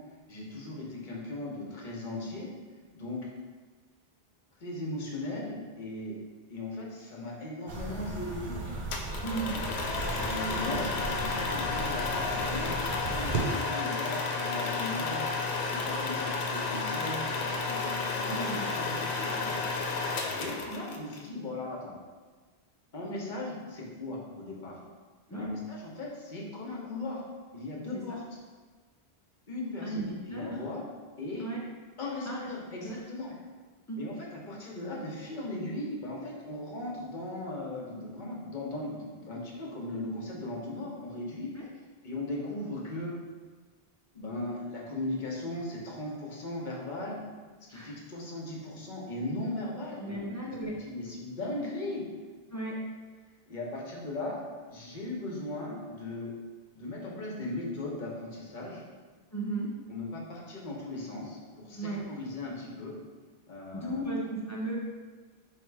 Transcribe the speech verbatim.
j'ai toujours été quelqu'un de très entier, donc très émotionnel, et, et en fait, ça m'a énormément joué. Bon, alors attends, un message, c'est quoi au départ? Un message, en fait, c'est comme un couloir. Il y a deux portes. Une personne qui envoie et ouais. un récepteur. Exactement. Mm. Et en fait, à partir de là, de fil en aiguille, bah, en fait, on rentre dans, euh, vraiment, dans, dans un petit peu comme le concept de l'entonnoir, on réduit et on découvre que ben, la communication, c'est trente pour cent verbal, ce qui fait que soixante-dix pour cent est non verbal. Mais c'est une dinguerie. Ouais. Et à partir de là, j'ai eu besoin de, de mettre en place des méthodes d'apprentissage mm-hmm. pour ne pas partir dans tous les sens, pour sectoriser ouais. un petit peu. Euh, D'où votre fameux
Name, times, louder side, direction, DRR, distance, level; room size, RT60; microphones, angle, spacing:
voice 1, 0.3-2.5 2.9-3.3 4.6-6.2 6.5-8.7 10.2-19.6 20.3-21.9 22.9-24.8 25.3-27.2 27.5-28.2 29.5-30.9 31.2-31.5 32.0-33.3 34.0-34.1 34.5-41.5 42.0-43.1 44.1-47.2 47.7-52.0 53.5-54.4 54.7-56.3 56.7-58.8 59.9-62.9 63.5-64.0, left 2 dB, 50° left, -2 dB, 0.9 m, -38 dB
sound 1, 7.7-13.4, right 3 dB, 45° right, 0.6 m, -37 dB
sound 2, 8.9-21.2, left 4 dB, 85° left, 0.8 m, -32 dB
voice 2, 9.2-9.6 10.6-10.8 18.2-18.6 25.3-25.5 28.1-28.2 29.8-30.5 31.4-31.6 32.3-32.5 32.8-33.0 33.9-34.0 41.5-41.6 47.7-47.9 50.0-50.7 52.5-52.8 59.3-59.7 61.8-62.0 63.7-64.8, right 2 dB, 30° left, -4 dB, 0.3 m, -35 dB
3.2 x 2.9 x 4.6 m, 1.4 s
omnidirectional pair, 1.1 m